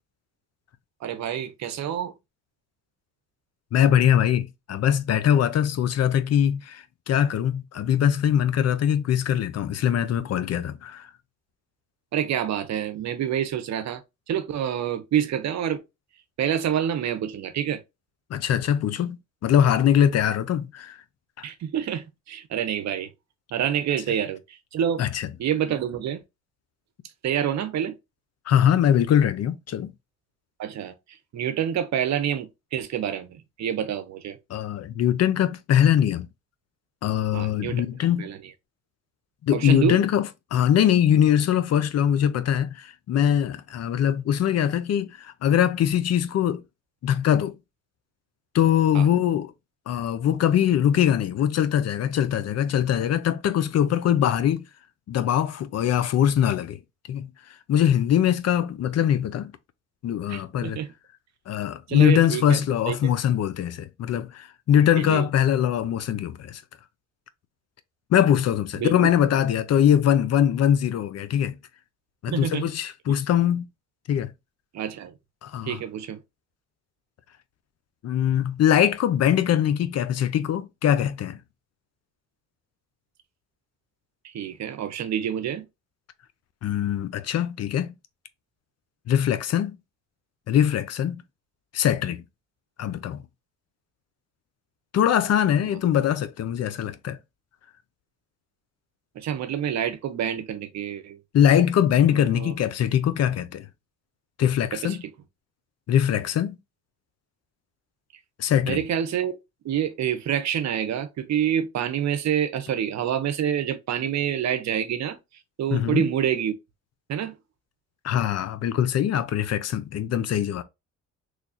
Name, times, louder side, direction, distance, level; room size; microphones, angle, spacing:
voice 1, 1.0-2.1 12.1-14.0 14.3-15.8 16.4-17.8 21.4-23.1 23.5-25.0 25.4-26.2 27.2-28.0 30.6-30.9 31.3-34.4 37.3-37.8 38.2-38.4 39.5-40.0 48.9-49.1 60.3-60.9 61.9-63.0 65.0-65.3 68.8-69.1 72.3-72.7 73.1-73.2 74.7-75.1 75.6-76.2 84.2-85.7 95.6-95.8 99.1-101.2 101.9-102.5 104.7-105.1 108.6-109.3 109.6-115.2 115.6-116.5 117.1-117.4, right 9 dB, 65° right, 0.8 m, -27 dB
voice 2, 3.7-11.1 18.3-19.2 19.4-20.9 21.4-21.5 25.0-25.3 28.5-29.9 34.5-36.3 37.0-38.3 39.4-46.6 47.0-47.5 48.5-49.5 49.9-54.6 55.1-56.8 57.1-57.3 57.7-59.5 60.0-60.8 61.5-66.6 68.1-71.5 72.2-73.7 74.1-74.3 75.4-75.8 78.0-81.4 86.6-87.9 89.1-89.7 90.5-91.2 91.7-92.2 92.8-93.2 94.9-97.2 101.3-103.7 104.4-105.0 105.9-106.6 108.4-108.8 115.7-116.1 118.0-120.6, left 10 dB, 55° left, 0.5 m, -22 dB
3.2 x 2.3 x 3.9 m
cardioid pair, 90°, 30 cm